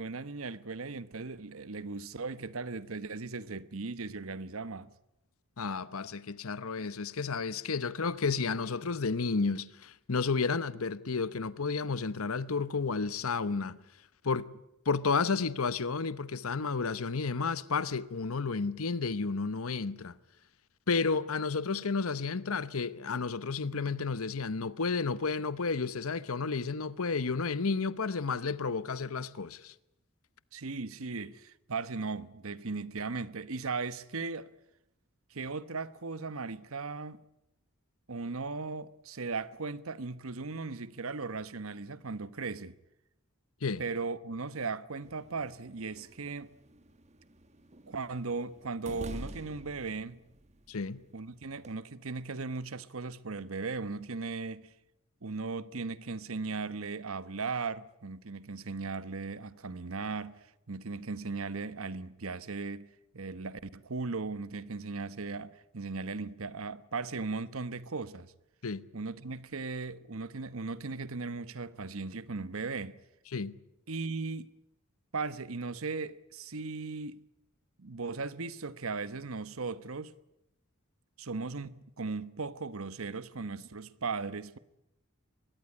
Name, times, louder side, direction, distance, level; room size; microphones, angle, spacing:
voice 1, 0.0-4.9 30.5-34.5 35.3-37.2 38.1-42.8 43.8-46.5 47.9-50.2 51.1-54.7 55.2-62.9 63.1-68.3 68.9-73.0 73.9-74.5 75.1-77.2 77.8-80.1 81.2-84.6, right 4 dB, 75° right, 1.0 m, -37 dB
voice 2, 5.6-13.8 14.2-14.5 14.9-20.2 20.9-29.7 43.6-43.8 50.7-51.0 68.6-68.8 73.3-73.5, left 4 dB, 80° left, 0.9 m, -32 dB
sound 1, 45.0-51.7, right 1 dB, 30° right, 1.8 m, -49 dB
23.0 x 21.0 x 9.8 m
head